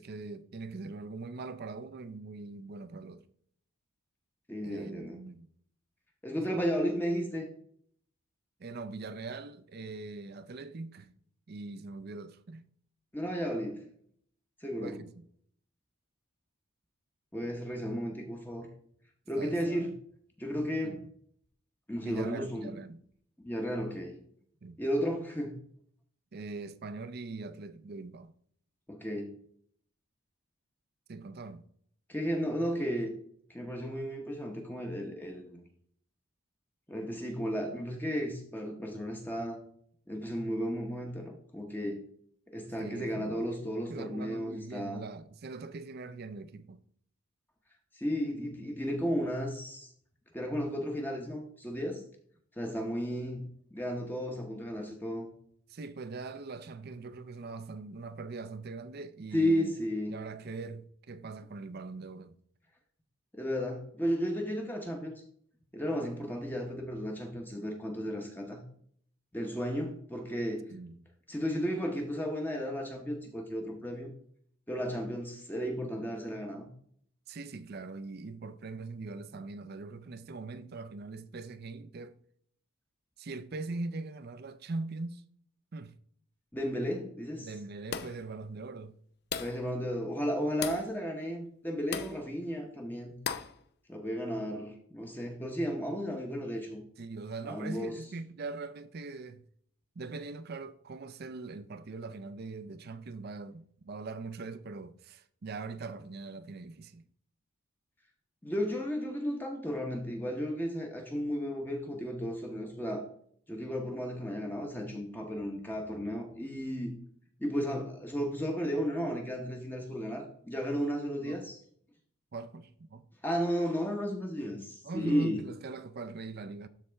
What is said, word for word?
que tiene que ser algo muy malo para uno y muy bueno para el otro. Sí, sí, entiendo. ¿Es contra el Valladolid, me dijiste? Eh, no, Villarreal, eh, Athletic y se me olvidó el otro. ¿No era Valladolid? Seguro. Puede que sí. Puedes revisar un momentico, por favor. Pero ¿qué te iba a decir? Yo creo que nos Villarreal, son Villarreal. Villarreal, ok. Sí. ¿Y el otro? Eh, Español y Athletic de Bilbao. Ok. Sí, contaban. Que, que no, no, que, que me parece muy, muy impresionante como el, el, el, el sí, como la, me parece que Barcelona está en pues, un muy buen momento, ¿no? Como que está, sí, que se gana todos los, todos los torneos, está... La, se nota que hay sinergia en el equipo. Sí, y, y tiene como unas, tiene como unas cuatro finales, ¿no? Estos días, o sea, está muy ganando todo, está a punto de ganarse todo. Sí, pues ya la Champions yo creo que es una, bastante, una pérdida bastante grande y, sí, sí. y habrá que ver qué pasa con el Balón de Oro. Es verdad, pues yo, yo, yo creo que la Champions era lo más importante ya después de perder la Champions es ver cuánto se rescata del sueño, porque sí. siento, siento que cualquier cosa buena era la Champions y cualquier otro premio, pero la Champions era importante habérsela ganado. Sí, sí, claro, y, y por premios individuales también, o sea, yo creo que en este momento la final es P S G-Inter. Si el P S G llega a ganar la Champions... Dembélé, dices. Dembélé puede ser Balón de Oro. Puede ser Balón de Oro. Ojalá, ojalá se la gane Dembélé o Rafinha también. Se la puede ganar, no sé. Pero sí, vamos a ver, bueno, de hecho. Sí, o sea, no, pero es que, es que ya realmente, dependiendo, claro, cómo es el, el partido de la final de, de Champions, va, va a hablar mucho de eso, pero ya ahorita Rafinha ya la tiene difícil. Yo, yo, yo creo que no tanto realmente. Igual yo creo que se ha hecho un muy buen papel, como digo, en todos los torneos. O sea, yo creo que igual por más de que no haya ganado, se ha hecho un papel en cada torneo. Y, y pues a, solo, solo perdió uno, ¿no? Le quedan tres finales por ganar. Ya ganó una hace unos días. ¿Cuál? ¿Cuál? No. Ah, no, no, no, no, no hace unos días. No, sí. Les queda la Copa del Rey y la Liga.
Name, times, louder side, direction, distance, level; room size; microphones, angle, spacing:
voice 1, 0.0-3.2 4.6-5.5 6.5-6.7 8.6-11.1 11.5-12.6 14.8-15.2 19.4-20.0 20.8-21.1 22.0-23.0 24.6-24.8 26.3-28.3 31.1-31.6 42.8-46.8 55.7-59.8 60.1-62.3 70.7-71.0 77.3-82.1 83.2-85.2 85.7-85.9 87.4-89.0 97.0-99.4 100.0-107.1 121.2-121.4 122.3-123.0 124.8-126.7, right 3 dB, 45° right, 0.5 m, -42 dB
voice 2, 4.5-5.2 6.2-7.5 13.1-13.8 14.6-15.0 17.3-18.7 19.3-20.0 20.4-21.0 21.9-22.7 23.4-24.2 24.8-25.6 28.9-29.3 32.1-33.1 33.5-35.6 36.9-39.6 40.1-42.0 42.5-45.0 47.9-49.9 50.3-52.0 52.6-53.4 53.7-55.3 59.3-60.2 63.3-65.2 65.7-68.6 69.3-70.7 71.3-74.1 74.7-76.7 86.5-87.5 89.4-93.2 93.9-96.8 97.5-97.9 108.4-113.0 113.5-117.0 117.4-121.6 123.2-125.4, equal, 10° left, 0.8 m, -34 dB
sound 1, 87.9-88.3 89.3-89.7 90.6-90.9 91.9-92.2 93.2-93.6, left 7 dB, 50° left, 0.5 m, -36 dB
12.0 x 4.2 x 3.4 m
head